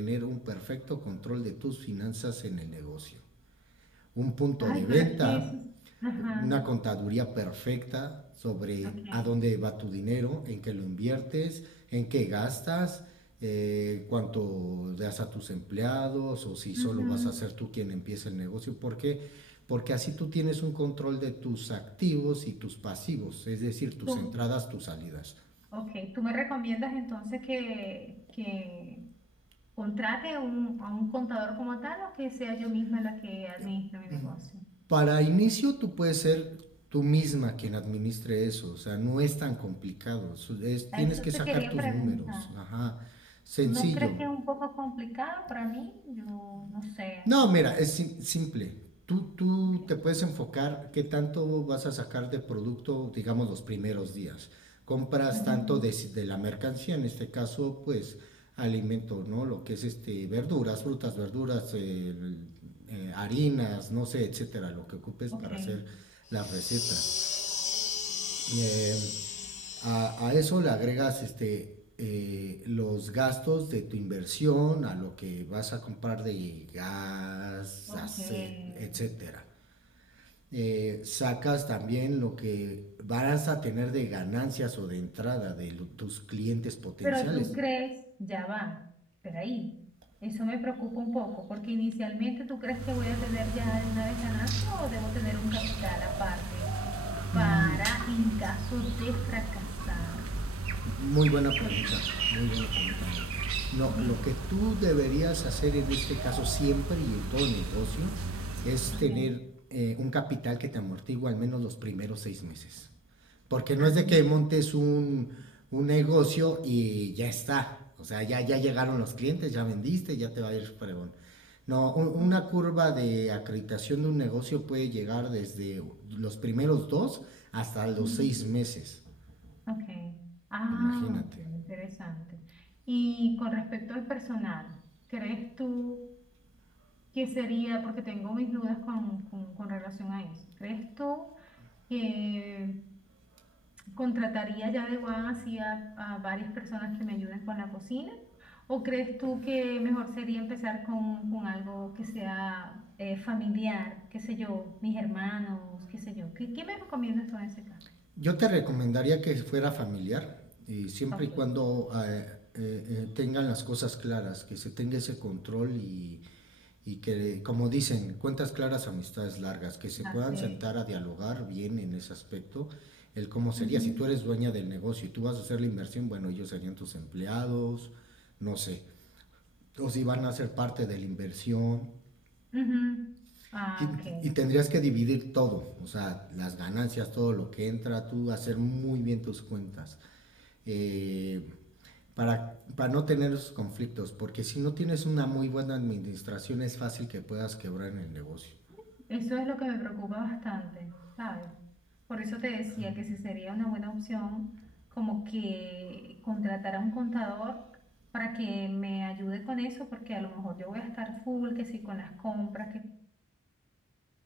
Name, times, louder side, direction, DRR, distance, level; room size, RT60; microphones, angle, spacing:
voice 1, 0.0-3.2 4.2-5.4 6.4-13.0 13.4-25.3 33.6-33.7 34.0-34.4 34.9-36.5 36.9-44.2 46.6-46.7 47.3-48.7 49.1-58.3 58.6-62.5 62.9-67.3 68.5-69.1 69.8-71.7 72.0-79.4 80.5-87.5 97.3-97.8 100.8-102.0 102.3-109.4 109.7-112.9 113.5-117.7 118.0-129.0 130.7-131.2 158.2-160.3 160.7-166.4 166.9-177.9 178.4-178.8 179.7-181.9 183.8-184.0 184.2-191.5 191.8-192.4 192.7-198.5 202.8-202.9, right 2 dB, 60° right, 5 dB, 1.4 m, -31 dB
voice 2, 4.6-5.6 6.0-6.5 8.8-9.3 16.7-17.3 24.1-24.3 25.7-29.0 29.8-34.6 40.9-42.5 43.6-47.8 49.7-49.8 55.3-55.7 65.3-65.8 77.9-79.1 87.0-87.9 88.2-88.8 89.2-89.7 90.2-96.7 97.3-100.2 101.6-102.0 102.7-103.1 103.9-104.2 108.9-109.2 113.8-114.2 122.2-122.5 128.0-128.3 129.7-130.2 130.5-134.7 135.1-136.0 137.1-141.5 141.9-142.8 144.0-157.8 161.1-161.5 170.0-170.6 173.6-174.0 182.5-183.0 183.5-184.3 199.1-201.5 202.1-204.5 205.0-207.6 208.1-212.8, equal, 5° right, 0 dB, 3.0 m, -34 dB
sound 1, 66.3-70.4, left 7 dB, 35° left, 1.4 m, -34 dB
sound 2, 92.7-109.0, right 3 dB, 80° right, 1.2 m, -34 dB
23.5 x 14.0 x 3.7 m, 0.64 s
head